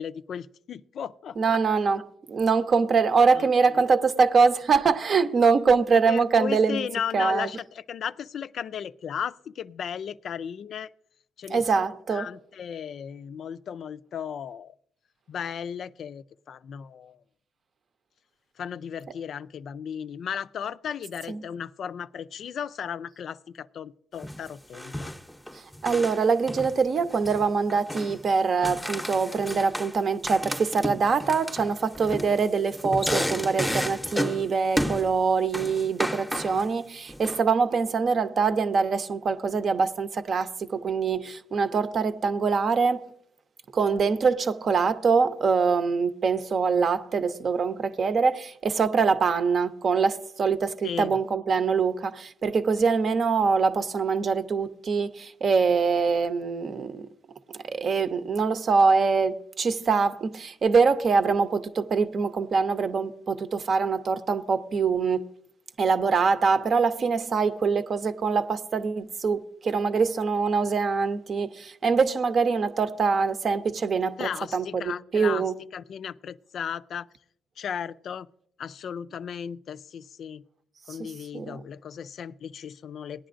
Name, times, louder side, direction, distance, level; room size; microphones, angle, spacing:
voice 1, 0.0-1.6 3.3-3.8 6.1-10.9 11.4-14.7 15.3-17.2 18.6-25.1 50.8-51.2 74.2-75.5 75.7-77.1 77.6-78.3 78.6-80.4 80.9-83.3, left 8 dB, 60° left, 0.3 m, -35 dB
voice 2, 1.4-2.0 2.3-6.9 7.1-7.5 11.5-12.3 21.3-21.4 25.8-43.0 43.7-57.0 57.7-65.3 65.8-75.6 81.3-81.6, right 5 dB, 50° right, 0.7 m, -24 dB
sound 1, 24.2-24.5 24.7-26.2 26.5-27.4 27.7-28.2 28.6-29.9 30.2-34.5 34.7-35.1 35.5-36.7 37.1-37.4, equal, 5° left, 0.7 m, -32 dB
18.0 x 10.0 x 2.5 m
cardioid pair, 90°, 0 cm